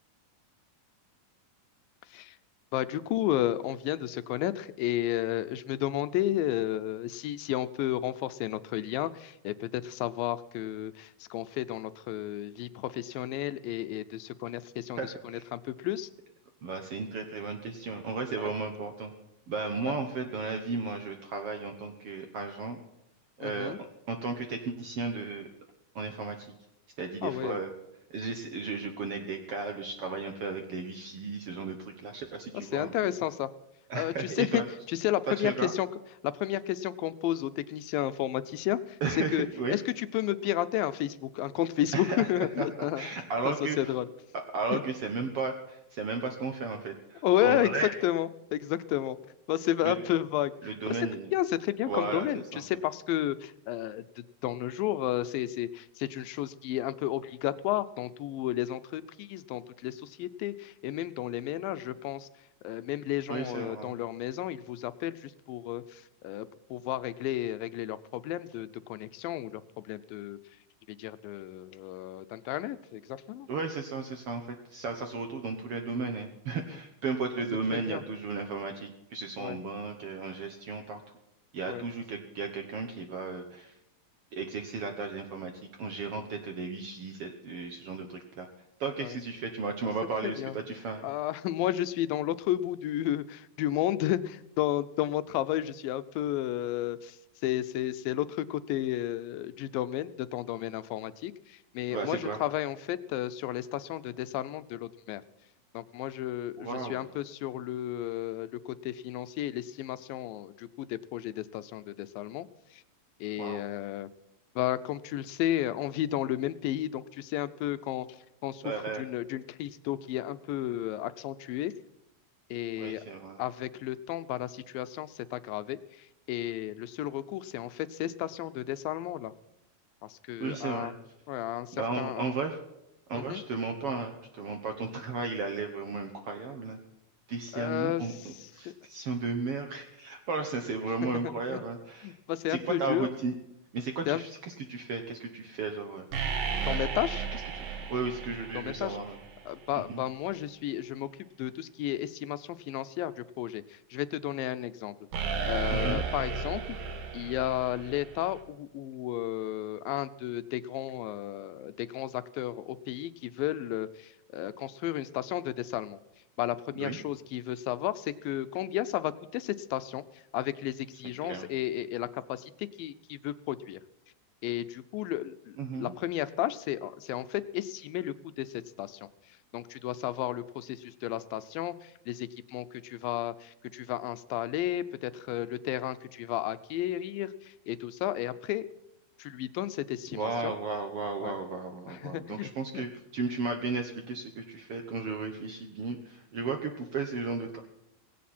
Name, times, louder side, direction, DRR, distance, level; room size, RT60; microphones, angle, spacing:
voice 1, 2.7-16.1 18.4-18.5 19.8-19.9 23.4-23.8 27.2-27.6 32.5-33.5 33.9-34.6 34.9-35.9 36.2-43.1 43.4-44.1 44.7-44.8 47.2-47.7 48.0-49.2 49.5-50.5 50.9-51.0 51.3-62.3 62.6-70.4 70.9-73.5 77.9-78.0 79.4-79.6 81.7-81.8 89.0-89.2 90.2-90.6 91.0-97.2 97.4-105.2 105.7-108.5 108.8-112.5 112.7-112.8 113.2-114.1 114.6-118.1 118.4-121.7 122.5-123.0 123.4-129.3 130.0-130.9 131.3-132.3 133.3-133.4 137.5-138.3 138.7-138.8 141.2-141.6 142.0-143.1 144.1-144.2 146.7-147.3 148.5-149.0 149.5-151.1 151.4-155.0 155.4-156.6 157.1-166.0 166.4-170.0 170.3-173.8 174.4-179.0 179.5-188.7 189.2-190.5 191.2-191.4 191.9-192.9, left 13 dB, 85° left, 13 dB, 2.4 m, -32 dB
voice 2, 15.0-15.4 16.6-19.1 19.5-22.8 23.4-23.7 24.1-25.5 25.9-26.5 27.0-27.7 28.1-33.1 33.9-34.6 35.4-35.7 39.0-39.8 41.9-42.7 43.0-43.9 44.5-47.9 49.8-49.9 50.6-51.3 51.9-52.3 52.5-52.6 63.3-64.0 73.5-81.0 81.5-83.7 84.3-85.5 85.8-88.5 88.8-91.1 101.9-102.4 106.6-107.0 113.4-113.7 118.6-119.0 122.8-123.4 130.4-130.9 131.7-132.6 133.1-136.8 137.3-138.1 138.5-142.2 142.5-143.3 143.7-146.1 147.3-149.2 149.7-150.0 155.7-156.0 166.8-167.0 171.2-171.5 175.6-175.9 190.1-197.6, right 4 dB, 60° right, 5 dB, 1.5 m, -34 dB
devistating synth monstar, 146.1-149.4 155.1-158.4, right 5 dB, 80° right, 3.6 m, -34 dB
17.5 x 17.0 x 4.3 m, 0.88 s
omnidirectional pair, 4.0 m